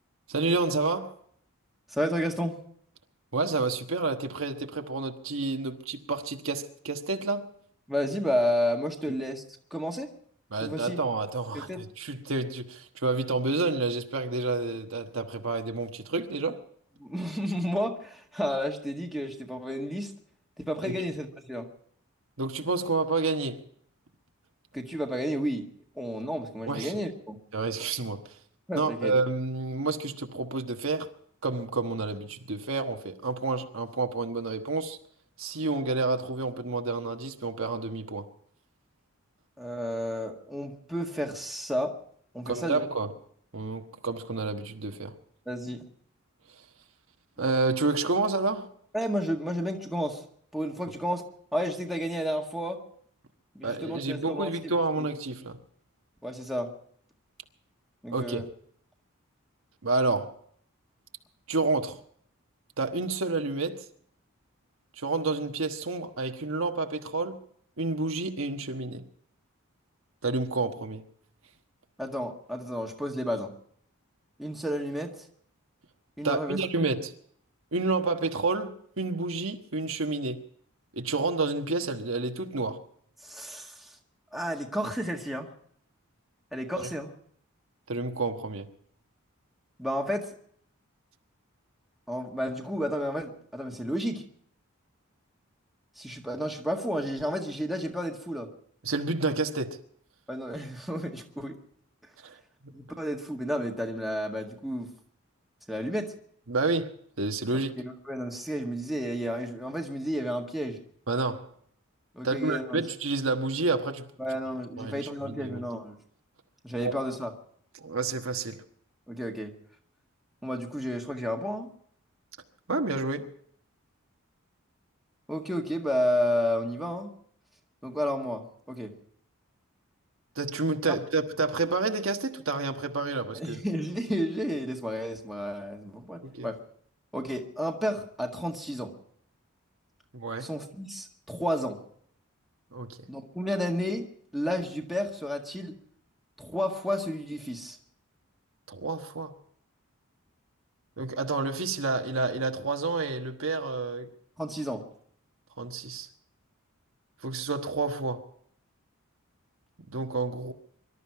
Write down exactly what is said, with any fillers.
Salut Léon, ça va? Ça va être Gaston? Ouais, ça va super là. T'es prêt, t'es prêt pour notre petit, nos petites parties de casse, casse-tête là? Vas-y, bah moi je te laisse commencer Bah cette fois-ci. attends, attends. Peut-être. Tu, t'es- tu, tu vas vite en besogne là. J'espère que déjà t'as, t'as préparé des bons petits trucs déjà. Moi, ah, je t'ai dit que je t'ai pas envoyé une liste. T'es pas prêt à gagner Ok. cette fois-ci-là. Donc tu penses qu'on va pas gagner? Que tu vas pas gagner, oui. Oh non, parce que moi je Ouais, vais gagner. Je pense. c'est vrai, excuse-moi. Ah, Non, t'inquiète. euh, moi ce que je te propose de faire, comme, comme on a l'habitude de faire, on fait un point, un point pour une bonne réponse. Si on galère à trouver, on peut demander un indice, mais on perd un demi-point. Euh, on peut faire ça. On fait Comme ça du d'hab, coup. quoi. On- comme ce qu'on a l'habitude de faire. Vas-y. Euh, tu veux que je commence alors? Ouais, moi je, moi je veux bien que tu commences. Pour une fois que tu commences. Ouais, je sais que t'as gagné la dernière fois. Mais Bah, justement, tu j'ai laisses beaucoup de commencer victoires à parce mon que. actif là. Ouais, c'est ça. Donc, Ok. euh, Bah alors, tu rentres. T'as une seule allumette. Tu rentres dans une pièce sombre avec une lampe à pétrole, une bougie et une cheminée. T'allumes quoi en premier? attends, attends, attends, je pose les bases, hein. Une seule allumette, une lampe T'as à une pétrole. allumette, une lampe à pétrole, une bougie et une cheminée. Et tu rentres dans une pièce, elle, elle est toute noire. Ah, elle est corsée celle-ci, hein. Elle est corsée, hein. T'allumes quoi en premier? Bah en fait, en- bah du coup, attends, mais en fait, attends, mais c'est logique. Si je suis pas, non, je suis pas fou, hein. J'ai- en fait, j'ai, là, j'ai peur d'être fou là. C'est le but d'un casse-tête. Ouais, non, mais- du coup, oui. J'ai peur d'être fou, mais non, mais t'allumes la, bah du coup, c'est l'allumette. Bah oui, c'est c'est Ok, logique. ouais, non, c'est ça, je me disais, il y a- je- en fait, je me disais, il y avait un piège. Bah non. Ok, ok, T'allumes non, l'allumette, tu utilises la bougie, après tu, tu ouais, non, j'ai pareil, les failli tomber dans le cheminées piège, en mais même temps. non, j'avais Bon, peur de ça. ouais, c'est facile. Ok, ok. Bon, bah du coup, j'ai- je crois que j'ai un point, hein. Ouais, bien joué. Ok, ok, bah on y va, hein. Donc alors moi, ok. T'as, tu me- t'as, t'as- t'as préparé des casse-têtes ou t'as rien préparé là? Parce que. J'ai, j'ai- laisse-moi, laisse-moi, laisse-moi- ouais. Ok. Bref. Ok, un père a trente-six ans, Ouais. son fils trois ans. Ok. Dans combien d'années l'âge du père sera-t-il trois fois celui du fils? Trois fois. Donc, attends, le fils, il a, il a, il a trois ans et le père, euh, Trente-six ans. trente-six. Faut que ce soit trois fois. Donc, en gros.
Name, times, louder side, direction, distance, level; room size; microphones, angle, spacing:
voice 1, 0.3-1.1 3.3-7.5 10.5-16.6 20.8-20.9 22.4-23.6 26.6-27.0 27.5-28.3 28.7-31.1 31.4-35.0 35.4-38.3 42.5-43.1 43.5-45.2 47.4-48.7 53.6-55.6 58.1-58.4 59.8-60.3 61.5-62.0 62.8-63.8 65.0-67.4 67.8-69.1 70.2-71.1 76.2-77.1 77.7-80.4 80.9-82.8 86.7-86.9 87.9-88.7 98.8-99.8 102.2-102.4 102.6-102.7 106.5-107.7 111.1-111.5 112.2-114.1 114.8-115.6 116.8-117.0 117.8-118.6 122.7-123.3 130.4-133.6 136.2-136.5 140.1-140.5 142.7-143.0 148.7-149.3 151.0-154.1 155.6-156.1 157.2-158.2 159.8-160.5, right 3 dB, 70° right, 1.3 m, -29 dB
voice 2, 1.9-2.6 7.9-9.4 9.7-10.1 10.6-11.0 11.5-11.8 17.0-20.1 20.6-21.7 24.7-25.7 25.9-27.4 28.7-29.1 39.6-42.0 42.3-42.8 45.4-45.8 48.9-50.2 50.5-51.2 51.5-52.8 53.5-54.7 56.2-56.7 58.0-58.4 72.0-73.5 74.4-75.3 76.2-76.9 83.2-84.0 84.3-85.5 86.5-87.1 89.8-90.3 92.1-94.2 95.9-98.5 100.3-101.6 102.7-104.9 105.7-106.1 107.8-110.8 112.1-112.8 114.2-115.9 116.6-117.3 119.1-119.5 120.4-121.7 125.3-127.1 127.8-128.9 130.9-131.0 133.3-136.6 137.1-138.9 140.4-141.8 143.1-145.8 146.4-147.8 154.4-154.8, equal, ahead, 1.7 m, -31 dB
24.5 x 12.5 x 4.7 m
head